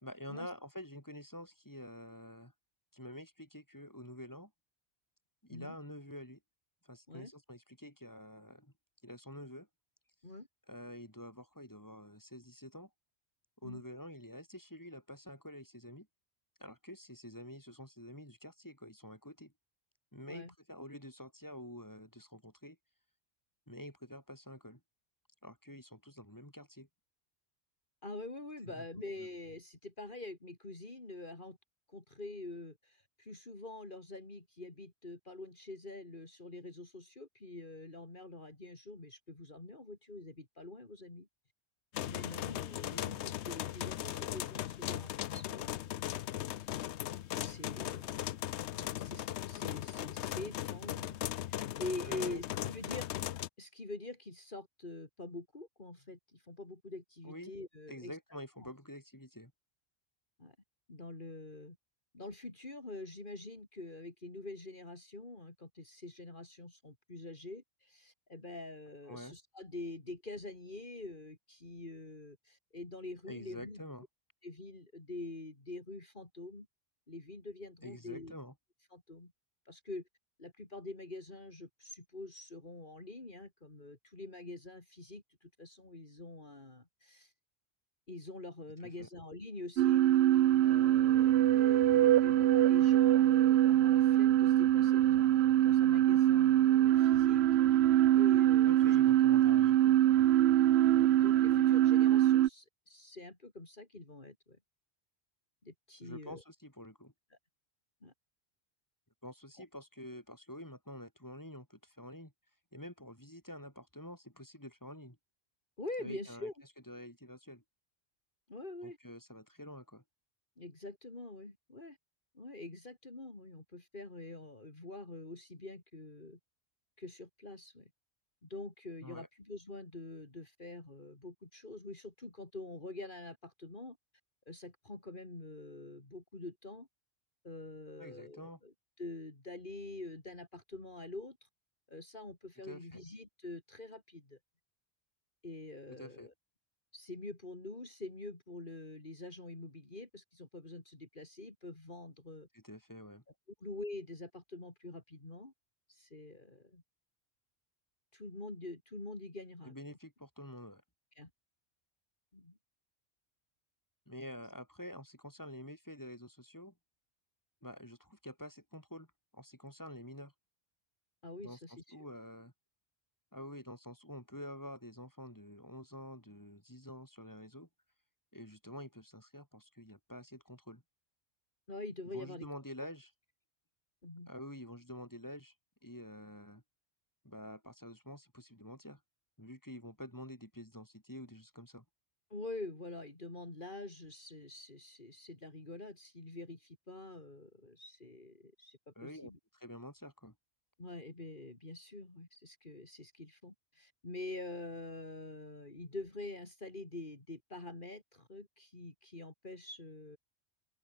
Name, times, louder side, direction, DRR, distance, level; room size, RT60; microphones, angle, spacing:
voice 1, 0.0-2.5 2.9-4.5 5.4-6.4 6.8-8.7 9.0-9.7 10.7-12.9 13.6-16.1 16.6-19.5 20.1-22.8 23.7-24.8 25.4-26.9 28.8-28.9 29.2-29.3 42.7-43.2 52.1-52.4 57.2-57.5 57.9-59.5 69.1-69.3 73.3-74.1 77.8-78.5 88.8-89.1 98.6-100.0 106.0-107.1 109.2-112.3 112.7-115.2 116.0-116.5 116.9-117.6 118.8-120.0 129.0-129.3 138.0-138.6 142.6-143.0 146.0-146.3 152.5-153.2 159.6-160.8 164.1-166.7 167.6-169.1 169.3-170.3 171.4-171.6 171.9-172.5 173.3-177.7 178.3-180.8 182.1-183.1 184.3-185.5 185.8-186.6 187.2-189.0 189.4-191.8 198.9-200.3, left 1 dB, 15° left, 6.7 m, -48 dB
voice 2, 28.0-31.6 31.9-41.3 42.1-46.1 46.4-46.7 47.3-48.3 48.8-51.2 51.5-53.1 53.6-58.2 58.6-58.7 60.4-60.6 60.9-61.8 62.1-73.8 74.4-76.7 77.1-78.3 78.9-79.3 79.7-80.0 80.4-87.3 88.1-90.0 90.6-97.4 98.1-99.0 99.3-99.6 100.7-104.6 105.6-106.4 107.3-107.4 108.0-108.1 115.8-116.5 118.5-119.0 120.6-122.0 122.3-126.4 127.0-127.9 128.4-134.0 134.5-136.9 137.4-141.5 141.9-144.4 145.4-146.3 146.9-152.5 153.6-155.5 155.9-156.8 158.1-159.8 161.2-161.3 162.3-162.6 171.2-172.0 181.7-182.5 184.0-184.3 192.3-199.4 200.8-210.2, left 2 dB, 50° left, 3.6 m, -46 dB
sound 1, 41.9-53.5, left 12 dB, 85° left, 0.9 m, -38 dB
sound 2, 89.8-102.5, right 12 dB, 75° right, 0.8 m, -24 dB
open air
omnidirectional pair, 1.1 m